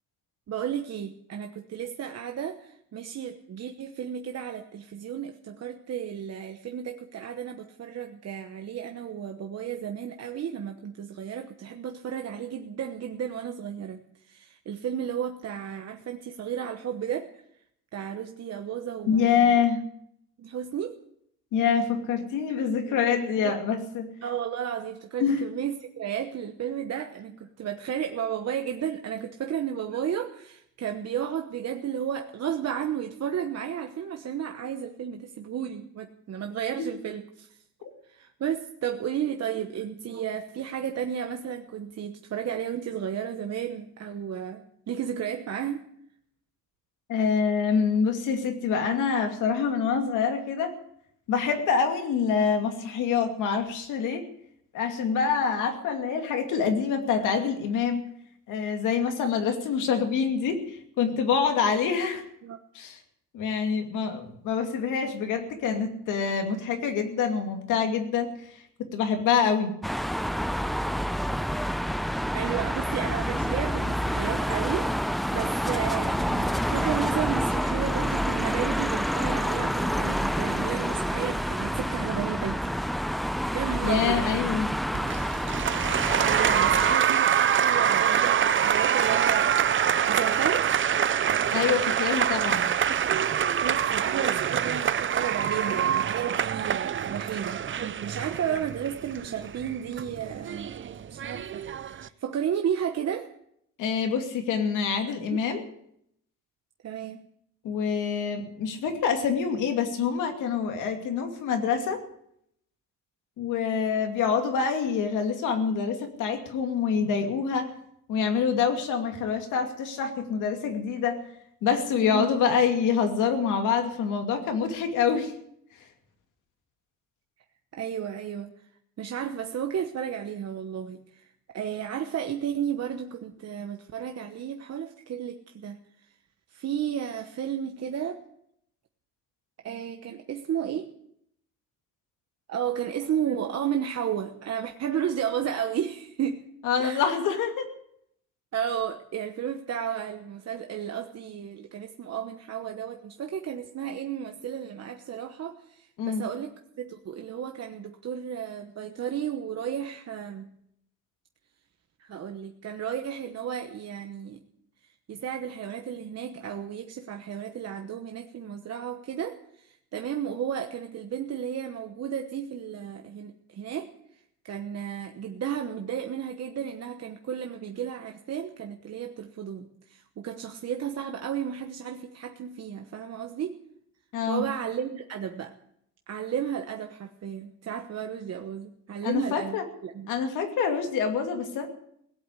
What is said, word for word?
بقولك ايه، انا كنت لسه قاعده ماشي، جه فيلم كده على التلفزيون، افتكرت ال- الفيلم ده. كنت قاعده انا بتفرج عليه انا وبابايا زمان قوي لما كنت صغيره، كنت احب اتفرج عليه جدا جدا وانا صغيره. الفيلم اللي هو بتاع، عارفه انتي، صغيره على الحب ده، بتاع رشدي اباظه وحسني ياه حسني. ياه فكرتيني بالذكريات يا بس. اه والله العظيم افتكرت كمية ذكريات للفيلم ده. انا كنت بتخانق مع بابايا جدا، انا كنت فاكرة ان بابايا كان بيقعد بجد اللي هو غصب عنه يتفرج معايا على الفيلم عشان انا عايزة الفيلم ده، سيبهولي ما ما تغيرش الفيلم. بس طب قوليلي، طيب انتي في حاجة تانية مثلا كنتي بتتفرجي عليها وانتي صغيرة زمان، او ليكي ذكريات معاها؟ أم، بصي يا ستي بقى، انا بصراحه من وانا صغيره كده بحب قوي المسرحيات، معرفش ليه. عشان بقى عارفه اللي هي الحاجات القديمه بتاعت عادل امام. آه، زي مثلا مدرسه المشاغبين دي، كنت بقعد عليها. يعني ما ما بسيبهاش بجد، كانت آه، مضحكه جدا وممتعه جدا. كنت بحبها قوي. ايوه بصي، انا برضه ليا في المسرحيات قوي، بس آه، انا فاكره مثلا مسرحيه حبايبي بنتين، اللي هي المسرحيه بتاعت ست البنات. يا نهار ياه ابيض، ايوه. المسرحيه دي بحسها بجد حياه الواقع. انت عارفاها؟ ايوه فاكراها طبعا. بس انا المسرحيه دي انا كنت بتفرج عليها يعني حياتي الوحيده. مش عارفه بقى مدرسه المشاغبين دي، آه، مش عارفه، فكريني بيها كده. آه، بصي كان عادل امام، تمام. ومش فاكرة أساميهم إيه، بس هما كانوا كأنهم في مدرسة، وبيقعدوا بقى يغلسوا على المدرسة بتاعتهم ويضايقوها ويعملوا دوشة وما يخلوهاش تعرف تشرح، كانت مدرسة جديدة بس، ويقعدوا بقى يهزروا مع بعض، فالموضوع كان مضحك قوي. ايوه ايوه، مش عارفه بس ممكن اتفرج عليها والله. آه عارفه ايه تاني برضو كنت بتفرج عليه، بحاول افتكر لك كده. في آه، فيلم كده، آه كان اسمه ايه، اه كان اسمه اه من حواء. انا بحب رشدي اباظة قوي. أنا ملاحظة. اه يعني الفيلم بتاعه، المسلسل اللي قصدي اللي كان اسمه اه من حواء دوت، مش فاكره كان اسمها ايه الممثله اللي معاه بصراحه. بس أمم. هقول لك قصته، اللي هو كان دكتور آه، بيطري ورايح، هقول لك كان رايح ان هو يعني يساعد الحيوانات اللي هناك، او يكشف على الحيوانات اللي عندهم هناك في المزرعة وكده. تمام. وهو كانت البنت اللي هي موجودة دي في ال- هن- هناك، كان جدها متضايق منها جدا، انها كان كل ما بيجي لها عرسان كانت اللي هي بترفضهم، وكانت شخصيتها صعبة قوي ومحدش عارف يتحكم فيها، فاهمة قصدي؟ فهو بقى اه، علمها الادب بقى، علمها الادب حرفيا. انت عارفه بقى رشدي اباظة أنا علمها الادب. فاكرة أنا فاكرة رشدي أباظة، بس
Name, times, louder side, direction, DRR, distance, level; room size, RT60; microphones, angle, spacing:
voice 1, 0.5-17.4 17.9-19.6 20.4-21.0 22.6-23.5 24.2-37.6 38.0-45.8 62.4-62.6 72.3-75.0 75.3-82.7 83.5-84.3 86.1-90.7 93.3-100.8 101.1-103.3 105.1-105.4 106.8-107.2 122.0-122.3 127.7-128.5 129.0-136.1 136.5-138.2 139.6-140.9 142.5-146.4 146.8-147.1 148.5-160.5 162.0-164.4 165.1-173.9 174.4-183.5 184.3-185.5 186.1-190.1, right 9 dB, 55° right, 5 dB, 1.2 m, -33 dB
voice 2, 19.1-19.8 21.5-24.1 25.2-25.5 36.8-36.9 37.8-37.9 47.1-50.8 51.3-54.2 54.7-58.0 58.5-62.2 62.7-63.0 63.3-68.6 68.9-69.7 83.8-84.7 91.5-92.6 103.8-105.6 107.6-112.0 113.4-117.7 118.1-121.2 121.6-125.3 146.6-147.7 156.0-156.2 184.1-184.4 189.0-189.6 190.1-191.7, left 6 dB, 90° left, 5 dB, 2.6 m, -26 dB
sound 1, 69.8-87.0, equal, ahead, 0.6 m, -28 dB
Applause, 84.9-102.1, right 9 dB, 40° right, 0.7 m, -25 dB
17.5 x 8.0 x 9.7 m, 0.72 s
cardioid pair, 90°, 30 cm